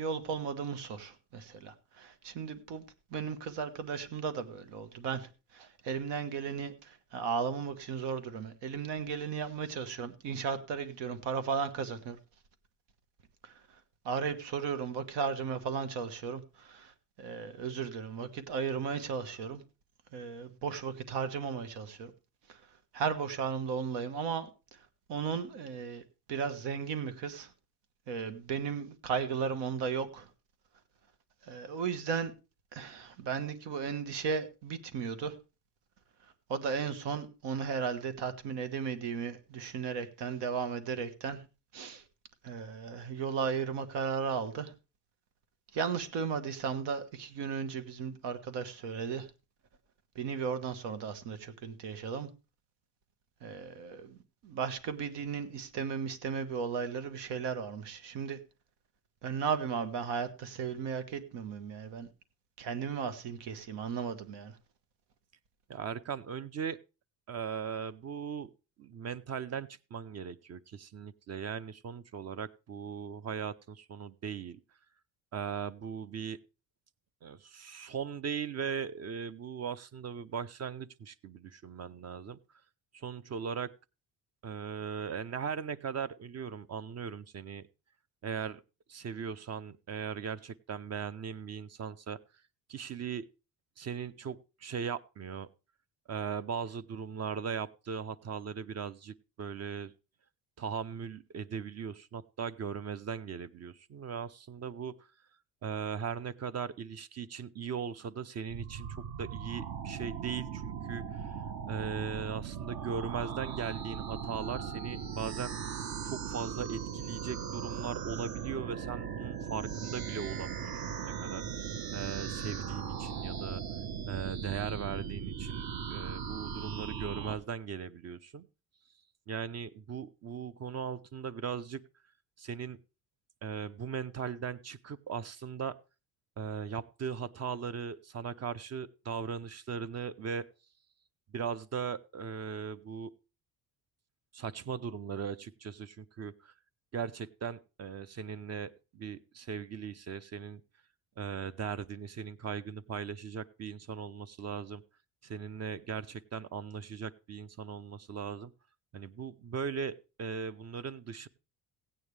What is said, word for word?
olup olmadığımı sor mesela. Şimdi bu benim kız arkadaşımda da böyle oldu. Ben elimden geleni, yani ağlamamak için zor durumu. Elimden geleni yapmaya çalışıyorum. İnşaatlara gidiyorum, para falan kazanıyorum. Arayıp soruyorum, vakit harcamaya falan çalışıyorum. Ee, özür dilerim, vakit ayırmaya çalışıyorum. Ee, boş vakit harcamamaya çalışıyorum. Her boş anımda onunlayım ama onun e, biraz zengin bir kız. Ee, benim kaygılarım onda yok. Ee, o yüzden bendeki bu endişe bitmiyordu. O da en son onu herhalde tatmin edemediğimi düşünerekten, devam ederekten eee yola ayırma kararı aldı. Yanlış duymadıysam da iki gün önce bizim arkadaş söyledi. Beni bir oradan sonra da aslında çöküntü yaşadım. Eee, başka birinin istemem isteme bir olayları bir şeyler varmış. Şimdi ben ne yapayım abi? Ben hayatta sevilmeyi hak etmiyor muyum yani? Ben kendimi mi asayım keseyim anlamadım yani. Ya Erkan önce eee, bu mentalden çıkman gerekiyor kesinlikle. Yani sonuç olarak bu hayatın sonu değil. Eee, bu bir e, son değil ve e, bu aslında bir başlangıçmış gibi düşünmen lazım. Sonuç olarak e, ne- her ne kadar biliyorum, anlıyorum seni. Eğer seviyorsan, eğer gerçekten beğendiğin bir insansa kişiliği seni çok şey yapmıyor. Ee, bazı durumlarda yaptığı hataları birazcık böyle tahammül edebiliyorsun, hatta görmezden gelebiliyorsun ve aslında bu e, her ne kadar ilişki için iyi olsa da senin için çok da iyi bir şey değil çünkü e, aslında görmezden geldiğin hatalar seni bazen çok fazla etkileyecek durumlar olabiliyor ve sen bunun farkında bile olamıyorsun ne kadar e, sevdiğin için ya da e, değer verdiğin için e, bu durumları görmezden gelebiliyorsun. Yani bu bu konu altında birazcık senin e, bu mentalden çıkıp aslında e, yaptığı hataları, sana karşı davranışlarını ve biraz da e, bu saçma durumları açıkçası çünkü gerçekten e, seninle bir sevgili ise senin e, derdini, senin kaygını paylaşacak bir insan olması lazım. Seninle gerçekten anlaşacak bir insan olması lazım. Hani bu böyle e, bunların dışı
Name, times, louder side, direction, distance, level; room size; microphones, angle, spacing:
voice 1, 0.0-2.8 3.1-12.2 13.4-13.8 14.0-19.6 20.1-22.1 22.5-26.0 26.3-27.5 28.1-30.3 31.4-32.3 32.7-35.4 36.2-41.4 41.7-42.0 42.4-44.7 45.7-49.3 50.1-52.3 53.4-58.4 59.2-62.1 62.6-64.6, right 6 dB, 85° right, 1.5 m, -35 dB
voice 2, 65.7-66.8 67.3-68.5 68.8-74.6 75.3-76.4 77.2-82.4 82.9-83.7 84.4-87.6 88.2-88.6 88.9-92.2 92.7-93.3 93.8-95.5 96.1-99.9 100.6-105.1 105.6-111.4 111.7-115.5 116.0-121.4 121.9-123.6 124.0-128.5 129.3-131.8 132.4-132.8 133.4-135.8 136.4-140.5 141.3-143.1 144.3-146.5 146.9-150.6 151.2-154.8 155.2-158.5 158.9-161.3, right 7 dB, 40° right, 0.6 m, -38 dB
sound 1, 108.5-127.3, right 7 dB, 60° right, 1.1 m, -38 dB
16.0 x 9.1 x 3.3 m
cardioid pair, 135°, 40 cm